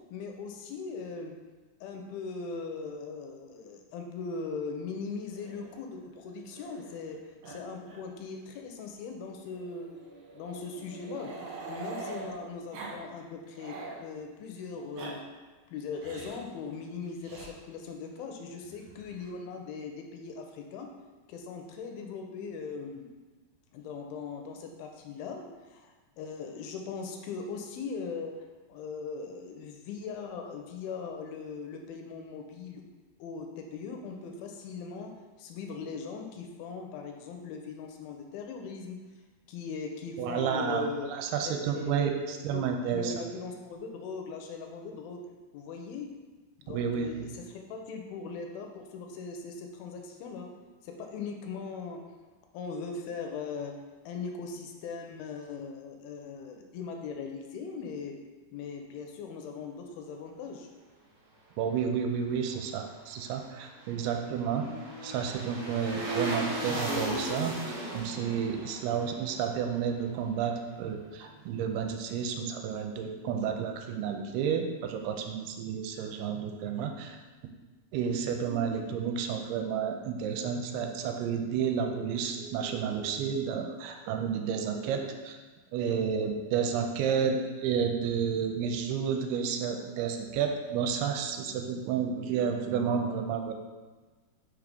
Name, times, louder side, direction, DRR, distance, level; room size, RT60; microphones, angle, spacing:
voice 1, 0.1-1.3 1.8-7.2 7.5-9.9 10.3-11.3 11.7-15.2 15.7-20.9 21.3-23.1 23.7-28.3 28.7-32.8 33.2-35.1 35.4-39.0 39.5-41.2 41.4-42.1 42.5-42.6 42.9-45.2 45.5-46.1 46.6-50.5 50.8-52.0 52.5-53.7 54.1-58.1 58.5-60.7, left 5 dB, 80° left, 3 dB, 2.3 m, -39 dB
Growling, 5.3-7.1 7.4-7.6 7.8-8.0 8.3-8.4 9.5-12.3 12.7-13.0 13.3-14.0 14.7-15.1 16.0-16.4 17.2-17.5 18.6-19.3, right 3 dB, 65° right, 2.4 m, -44 dB
voice 2, 40.2-43.1 46.7-47.4 61.6-64.7 65.0-77.2 77.9-85.4 85.7-93.5, right 7 dB, 85° right, 4 dB, 2.5 m, -31 dB
sound 1, 63.4-70.6 70.9-71.0, right 1 dB, 50° right, 1.8 m, -37 dB
6.0 x 3.5 x 5.2 m, 1.3 s
omnidirectional pair, 4.7 m